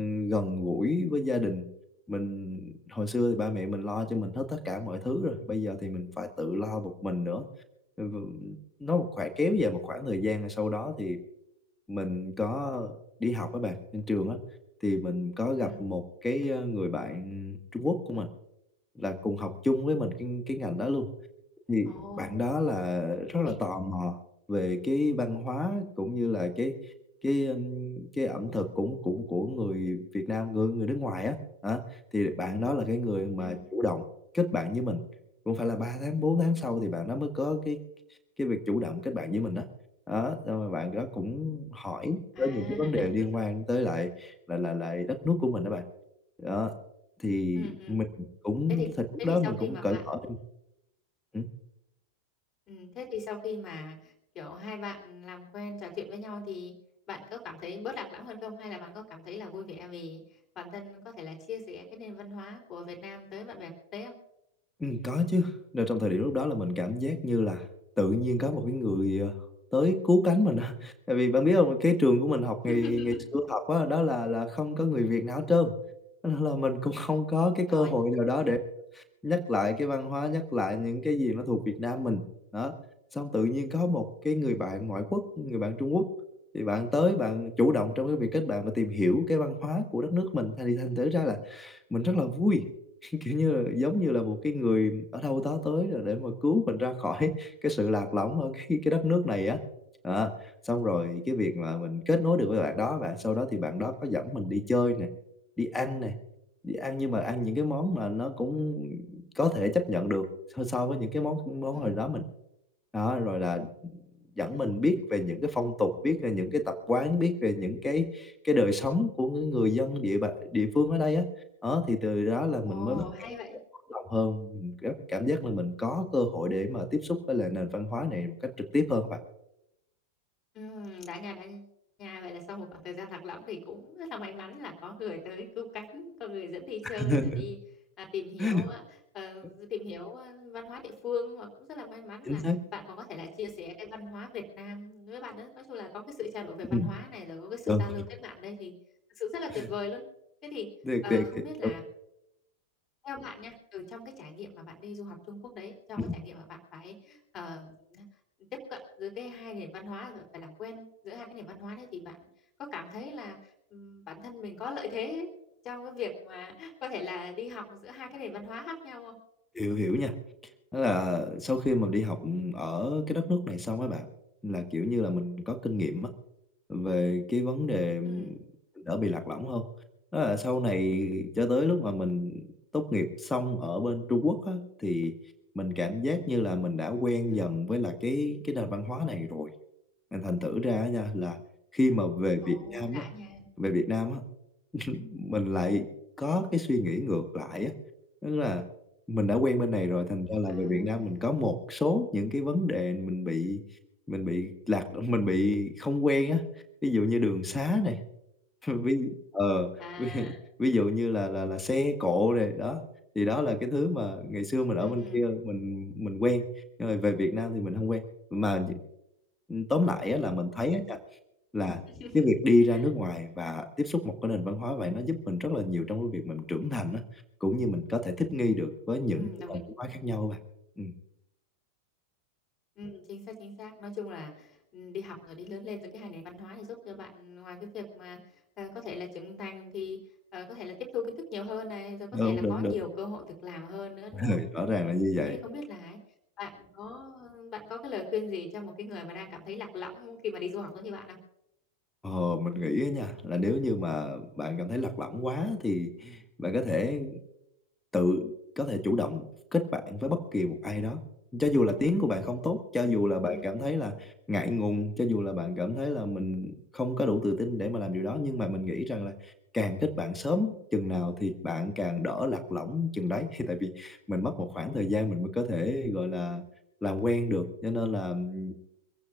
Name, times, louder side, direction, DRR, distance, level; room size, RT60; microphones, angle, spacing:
voice 1, 0.0-1.7 2.1-7.4 8.0-11.2 11.9-14.4 14.8-18.3 19.0-21.1 21.7-24.2 24.5-26.8 27.2-31.8 32.1-34.0 34.3-35.0 35.5-37.8 38.4-39.7 40.1-45.8 46.4-46.8 47.2-48.9 49.2-50.4 51.3-51.5 64.8-67.7 68.0-69.4 69.7-75.8 76.2-78.6 78.9-82.2 82.5-82.7 83.1-86.1 86.5-92.6 93.0-99.6 100.0-100.3 100.6-105.1 105.6-106.2 106.6-110.3 110.5-112.2 112.9-114.0 114.4-121.3 121.6-123.0 123.9-129.2 137.0-137.4 138.4-138.6 142.3-142.6 146.7-146.9 147.7-147.8 149.6-149.7 150.8-151.2 156.0-156.1 169.6-170.1 170.7-174.1 174.4-176.1 176.7-178.4 178.8-179.7 180.1-182.4 182.7-185.1 185.6-189.5 190.1-191.4 191.7-193.0 193.6-194.2 194.7-195.9 196.2-197.7 198.2-198.6 199.1-203.6 204.1-206.4 206.8-208.0 208.6-209.7 210.0-210.3 210.6-212.8 213.2-216.5 216.8-218.0 218.3-218.8 219.5-221.0 221.5-221.8 222.1-227.0 227.4-230.4 230.8-230.9 242.1-242.8 244.1-245.4 252.0-257.2 257.9-259.2 259.5-261.0 261.3-276.4 276.8-278.5, left 2 dB, 10° left, 5 dB, 1.7 m, -29 dB
voice 2, 21.9-22.5 23.3-23.6 33.4-33.7 42.3-43.1 43.3-43.4 47.5-48.1 48.7-48.9 49.2-50.0 51.4-51.5 52.7-56.7 57.1-64.2 72.7-73.2 77.7-77.9 111.7-111.9 122.6-123.6 130.5-131.7 132.0-137.6 138.0-138.8 139.1-142.4 142.7-148.7 149.2-150.0 150.4-150.7 151.0-151.8 153.0-158.1 158.5-162.2 162.6-165.3 165.6-169.2 178.0-178.3 187.3-187.4 192.4-193.4 200.5-201.2 209.8-210.4 214.8-215.2 221.6-222.3 222.7-222.9 229.1-229.6 232.8-240.0 240.3-244.4 244.8-244.9 245.3-246.0 246.4-251.2 263.2-263.4, left 4 dB, 30° left, 1 dB, 3.3 m, -40 dB
26.0 x 16.0 x 2.4 m, 0.84 s
figure-of-eight pair, 90°, 0 cm